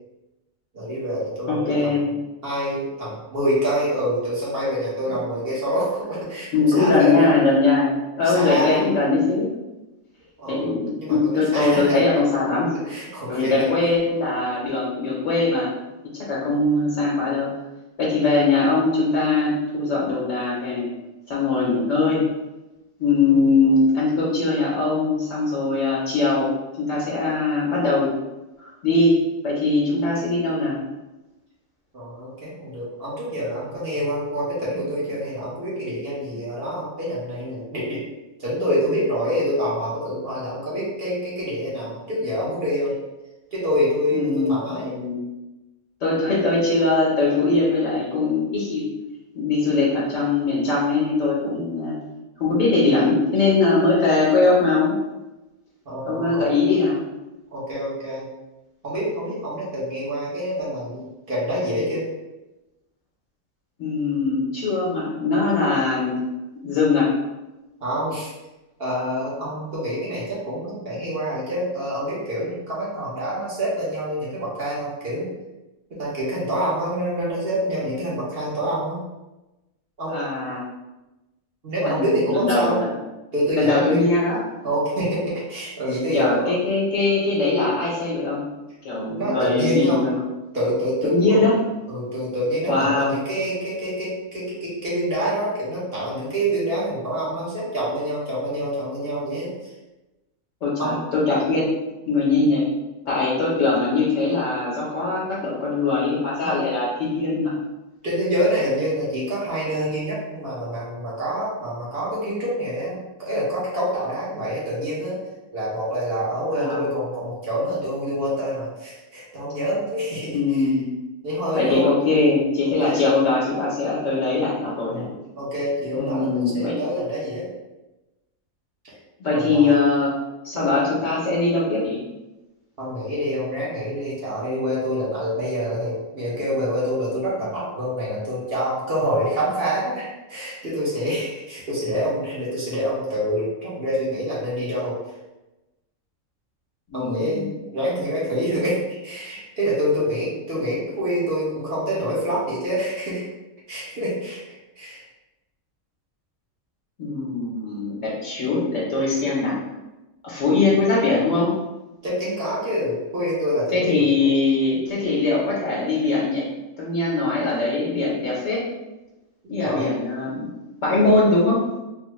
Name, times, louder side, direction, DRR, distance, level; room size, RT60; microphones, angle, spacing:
voice 1, 0.7-1.9 2.4-7.3 8.2-8.9 10.4-10.7 11.0-12.0 12.8-13.7 23.3-23.5 31.9-38.0 38.4-43.0 43.5-45.0 55.9-56.5 57.5-58.2 58.8-62.1 67.8-68.3 68.8-75.3 75.9-79.0 80.0-80.2 81.6-82.8 83.3-84.0 84.6-86.5 89.1-90.0 90.5-91.5 91.9-99.7 100.8-101.0 106.4-106.6 108.0-115.2 115.5-120.7 121.2-121.9 122.6-123.0 124.9-127.5 128.8-128.9 129.3-129.7 130.5-130.7 132.8-145.1 146.9-153.2 153.7-155.0 162.0-164.3 169.4-169.9, equal, 50° right, -7 dB, 1.0 m, -26 dB
voice 2, 1.5-2.1 6.5-9.5 10.5-12.8 13.3-15.7 16.1-17.5 18.0-20.9 21.3-22.2 23.0-26.4 26.8-28.1 28.6-29.2 29.4-30.8 44.1-45.1 46.0-48.8 49.3-52.0 52.4-55.0 56.1-57.0 63.8-66.2 66.6-67.1 80.1-80.6 81.8-82.9 83.6-84.4 86.1-88.4 88.8-90.1 91.0-91.5 92.7-93.1 100.6-101.7 102.1-102.6 103.1-107.5 116.5-116.8 120.3-120.9 121.5-125.0 125.9-126.7 129.2-130.1 130.4-132.0 146.9-147.5 157.0-159.6 160.2-161.6 163.7-166.4 166.8-168.6 169.5-170.5 170.8-171.6, left 3 dB, 65° left, -5 dB, 1.1 m, -21 dB
3.4 x 2.0 x 3.1 m, 1.0 s
omnidirectional pair, 1.4 m